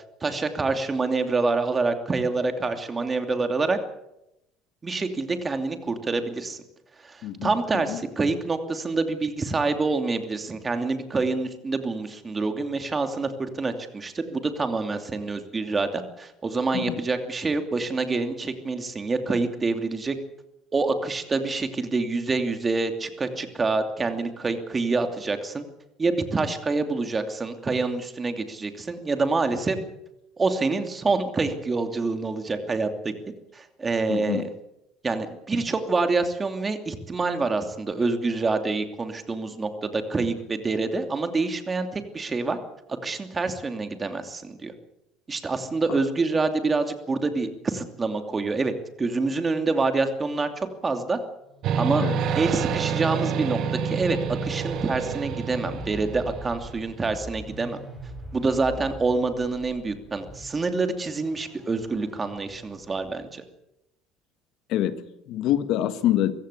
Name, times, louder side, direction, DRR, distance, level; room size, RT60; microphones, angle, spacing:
voice 1, 0.2-3.8 4.8-6.6 7.0-20.2 20.7-25.6 26.0-29.8 30.4-33.1 33.5-34.5 35.0-42.6 43.0-44.7 45.3-51.2 51.7-52.1 52.3-53.6 53.8-54.2 54.4-57.8 58.3-63.4, right 3 dB, 20° right, 7 dB, 2.8 m, -26 dB
voice 2, 7.2-7.5 7.9-8.0 16.7-17.0 34.1-34.5 45.9-46.0 52.0-52.2 64.7-66.4, left 12 dB, 65° left, 11 dB, 1.5 m, -26 dB
sound 1, 51.4-63.3, equal, ahead, 7.8 m, -43 dB
sound 2, 51.6-57.1, right 7 dB, 55° right, 1.7 m, -28 dB
24.0 x 15.5 x 8.4 m, 0.86 s
cardioid pair, 115°, 0 cm